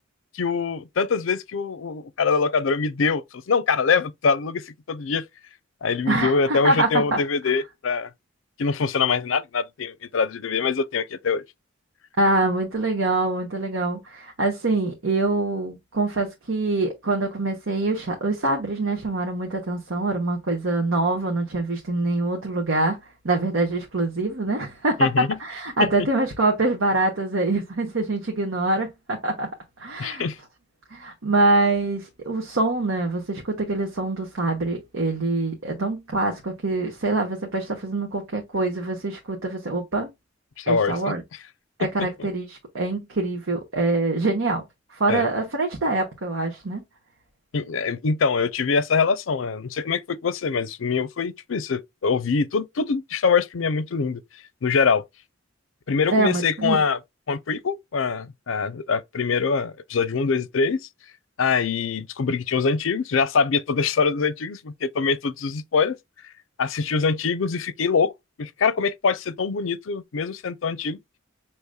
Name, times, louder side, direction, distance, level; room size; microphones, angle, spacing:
voice 1, 0.3-5.2 5.8-8.1 8.6-11.4 25.0-25.4 25.8-26.1 30.0-30.4 40.6-41.1 41.8-42.1 45.1-45.2 47.5-54.2 54.6-55.1 55.9-57.0 57.3-60.8 61.4-66.0 66.6-68.1 68.4-71.0, left 5 dB, 80° left, 0.5 m, -24 dB
voice 2, 6.1-7.2 12.2-23.0 23.2-29.5 29.8-30.3 30.9-40.1 40.7-41.2 41.8-44.6 44.9-46.8 56.1-56.8, right 2 dB, 85° right, 1.2 m, -24 dB
6.3 x 3.0 x 2.2 m
head